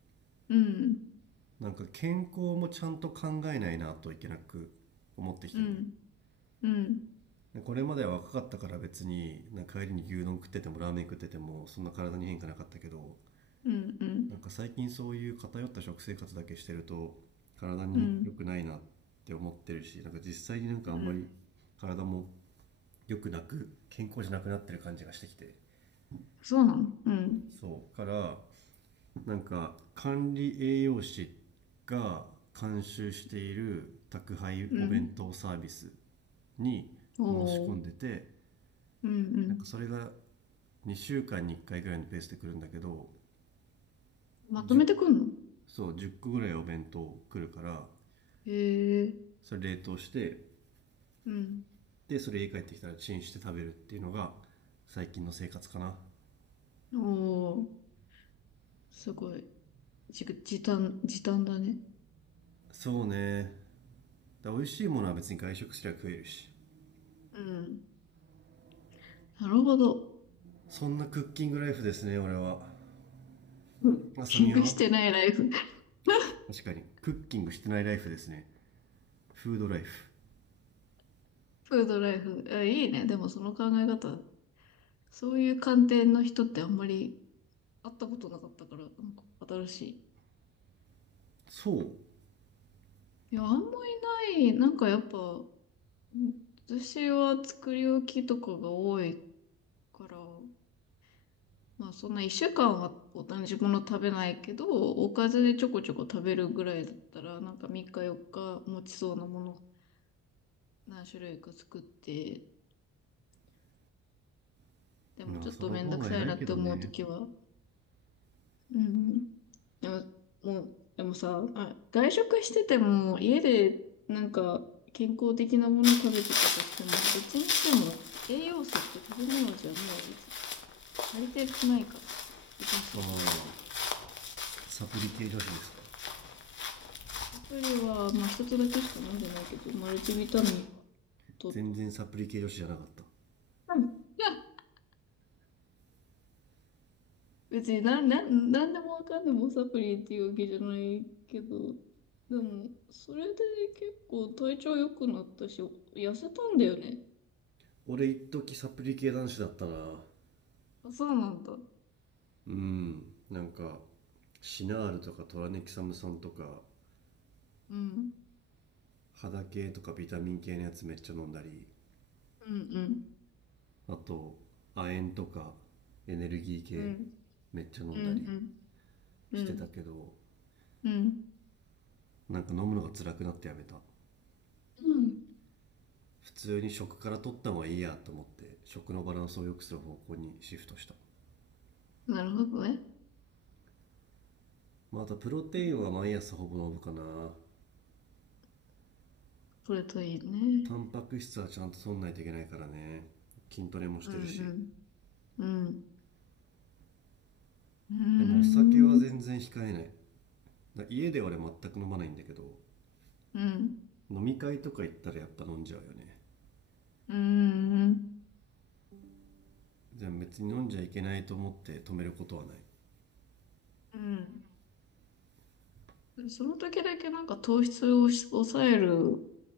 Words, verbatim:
うん。なんか健康もちゃんと考えないなといけなく思ってきてる。うん。うん。でこれまでは若かったから別になんか帰りに牛丼食っててもラーメン食っててもそんな体に変化なかったけど、うんうん。なんか最近そういう偏った食生活だけしてると体に良くないなって思ってるし、なんか実際になんかあんまり体も良くなく健康じゃなくなってる感じがしてきて、そうなの。うん。そうからなんか管理栄養士が監修している宅配お弁当サービスに申し込んでて、うんうん、なんかそれがにしゅうかんにいっかいぐらいのペースで来るんだけど、まとめてくんの？そうじゅっこぐらいお弁当来るから、へえ。それ冷凍して、うん、でそれ家帰ってきたらチンして食べるっていうのが最近の生活かな。おお、すごい。じ時短時短だね。そうね。だ美味しいものは別に外食すれば食えるし、うん。なるほど。そんなクッキングライフですね俺は。うん。あさキンみはグしてないライフ。確かにクッキングしてないライフですね。フードライフ。フードライフ。あ、いいね。でもその考え方、そういう観点の人ってあんまり会ったことなかったから、なんか新しい。そう。いや、あんまりない。なんかやっぱ、ん私は作り置きとかが多いから、まあそんないっしゅうかんは同じもの食べないけど、おかずでちょこちょこ食べるぐらいだったら、なんかみっかよっか持ちそうなもの何種類か作って、でもまあちょっとめんどくその方がさいなって偉いけど思うとね。きは、うん。でも、もう、でもさ、あ、外食してても家でなんか健康的なもの食べてたとしても、どっちにしても栄養素って食べ物じゃもう足りてないから、ああ、私。サプリ系女子ですか？サプリは、まあ一つだけしか飲んでないけど、マルチビタミンと、全然サプリ系女子じゃなかった。うん。別になん、なん、なんでもわかんでもサプリっていうわけじゃないけど、でも、それで結構体調良くなったし、痩せたんだよね。俺一時サプリ系男子だったな。あ、そうなんだ。うん、なんかシナールとかトラネキサム酸とかうん。肌系とかビタミン系のやつめっちゃ飲んだり、うんうんあと亜鉛とかエネルギー系うんめっちゃ飲うんだりんしてたけど、うんうんなんか飲むのが辛くなってやめた。うん普通に食から取った方がいいやと思って食のバランスを良くする方向にシフトした。なるほどね。またプロテインは毎朝ほぼ飲むかな。それといいね。タンパク質はちゃんと取んないといけないからね。筋トレもしうてるし。んうんうんうーでもお酒はん全然控えない。だ家では俺全く飲まないんだけど、うん飲み会とか行ったらやっぱ飲んじゃうよね。うーんじゃあ別に飲んじゃいけないと思って止めることはない。うんその時だけなんか糖質をし抑える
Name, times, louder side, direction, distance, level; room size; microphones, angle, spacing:
voice 1, 0.5-1.0 5.5-5.9 6.6-7.0 13.6-14.3 17.9-18.3 21.0-21.1 26.4-27.4 34.7-35.0 37.2-37.7 39.0-39.6 44.5-45.3 48.5-49.1 51.3-51.6 56.9-57.7 59.0-59.4 60.1-61.7 67.3-67.8 69.0-69.1 69.4-70.0 73.8-75.7 76.1-76.3 81.7-84.2 85.2-87.1 88.0-88.4 88.7-89.1 89.5-89.9 93.3-95.4 96.1-96.3 96.7-99.1 100.0-100.5 101.8-102.9 103.1-109.6 110.9-111.4 111.7-111.8 112.1-112.4 115.2-117.3 118.7-119.2 119.8-120.0 120.4-120.7 121.0-123.7 124.1-124.6 124.9-127.9 128.3-128.8 129.1-130.1 131.1-131.9 132.7-133.3 137.5-140.6 141.4-141.5 143.7-143.9 144.2-144.4 147.5-151.0 151.3-151.7 152.3-152.7 153.1-155.7 156.0-157.0 160.8-161.6 167.7-168.1 172.4-173.0 176.8-177.0 177.9-178.5 179.3-179.6 180.8-181.1 184.8-185.1 192.1-192.8 199.7-200.6 204.1-204.7 205.4-205.8 207.9-209.0 213.3-213.7 217.1-218.0 223.9-224.4 226.2-229.2, left 10 dB, 65° left, 0.8 m, -29 dB
voice 2, 1.6-4.7 5.2-5.8 7.5-13.2 14.3-17.2 17.6-18.8 19.3-21.3 21.8-22.3 23.1-25.5 26.1-26.3 27.6-28.6 29.2-31.3 31.9-36.0 36.6-36.9 37.3-38.3 39.6-40.2 40.8-43.1 44.6-44.8 45.7-47.9 49.4-50.4 52.1-54.4 54.9-56.0 59.1-59.2 62.6-63.6 64.4-67.6 68.3-69.6 70.4-73.8 74.2-74.8 76.1-76.2 76.5-78.4 79.3-80.1 91.5-92.0 115.2-116.9 132.9-133.5 134.7-135.9 141.5-143.1 157.9-160.1 162.5-163.8 164.4-166.6 169.2-171.7 173.9-174.4 174.8-175.6 176.1-176.9 177.5-178.3 179.3-180.1 182.3-183.8 186.4-190.9 194.9-197.4 200.6-203.1 203.5-204.5 208.2-209.9 210.7-212.6 214.1-216.2 218.9-219.4 219.9-222.6, right 8 dB, 35° right, 0.5 m, -38 dB
footsteps in forest, 125.8-140.5, left 6 dB, 40° left, 1.2 m, -36 dB
8.5 x 5.9 x 7.8 m
cardioid pair, 90°, 30 cm